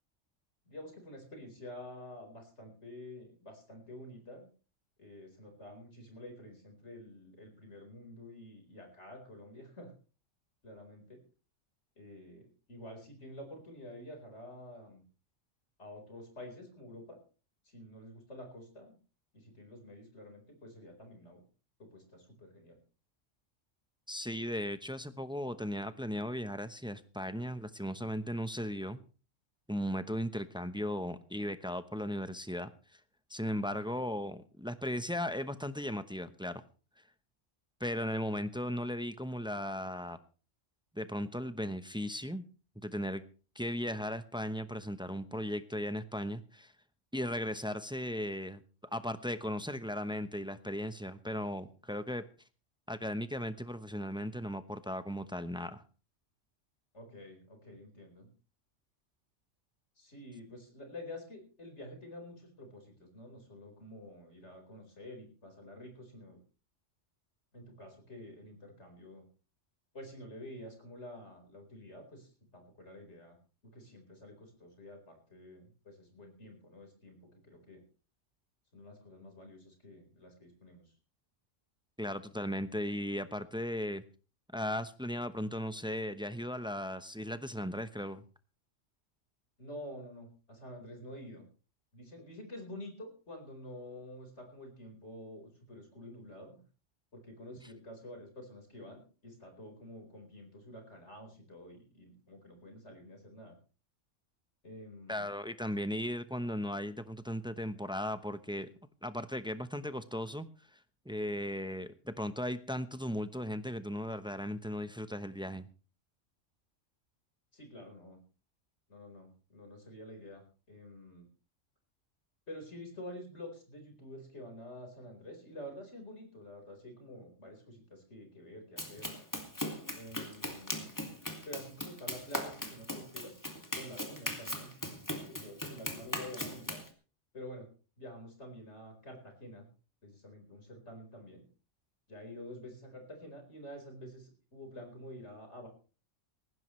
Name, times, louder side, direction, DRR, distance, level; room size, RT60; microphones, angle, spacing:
voice 1, 0.6-4.5 5.0-9.9 10.6-11.2 12.0-12.4 12.7-15.0 15.8-17.2 17.6-19.0 19.3-21.4 21.8-22.8 33.8-34.0 56.9-58.3 60.0-66.4 67.5-69.2 69.9-73.4 73.7-77.2 77.4-77.8 78.7-80.9 89.6-91.4 91.9-96.6 97.1-103.5 104.6-105.2 117.5-118.2 118.9-121.3 122.5-129.1 129.9-130.7 131.4-133.5 133.7-134.9 135.3-136.8 137.3-137.7 138.0-139.7 140.0-141.4 142.1-145.7, left 1 dB, 65° left, 4 dB, 5.0 m, -49 dB
voice 2, 24.1-29.0 29.7-33.0 33.3-36.6 37.0-37.1 37.8-40.2 40.9-42.4 42.8-43.2 43.5-46.7 47.1-48.6 48.9-52.2 52.9-55.8 82.0-84.0 84.5-88.2 105.1-108.7 109.0-110.8 111.0-115.7, equal, 5° right, 10 dB, 0.7 m, -37 dB
Run, 128.8-136.9, left 1 dB, 15° left, 2.3 m, -39 dB
19.0 x 15.5 x 3.2 m, 0.37 s
omnidirectional pair, 1.3 m